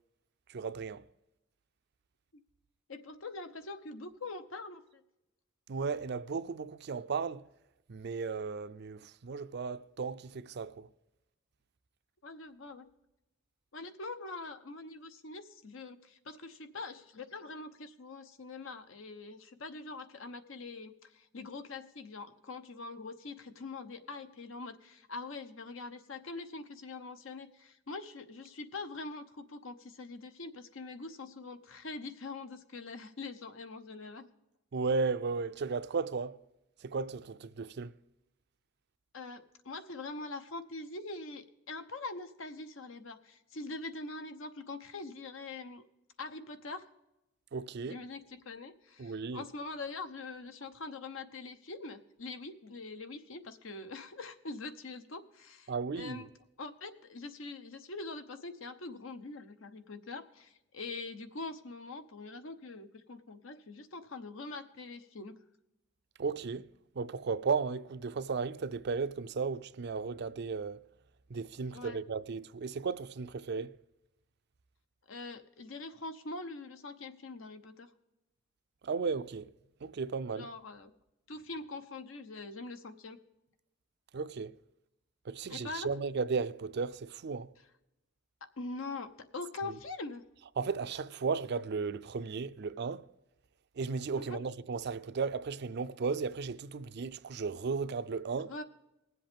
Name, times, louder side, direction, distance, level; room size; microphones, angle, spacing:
voice 1, 0.5-1.1 5.7-7.5 7.9-10.9 34.7-36.4 36.8-38.0 47.5-48.0 49.0-49.4 55.7-56.3 66.2-66.7 67.0-70.8 71.3-73.8 78.8-79.5 79.8-80.5 84.1-84.6 85.2-87.5 89.7-89.8 90.6-93.1 93.8-98.5, right 5 dB, 55° right, 0.4 m, -35 dB
voice 2, 2.9-5.0 12.2-12.9 13.7-34.3 39.1-45.8 46.2-46.9 47.9-56.3 56.6-65.4 71.7-72.0 75.1-77.9 80.3-80.9 81.3-83.2 85.5-85.9 88.4-90.2 94.2-94.4 98.4-98.6, left 3 dB, 70° left, 0.9 m, -43 dB
20.5 x 7.8 x 3.5 m
head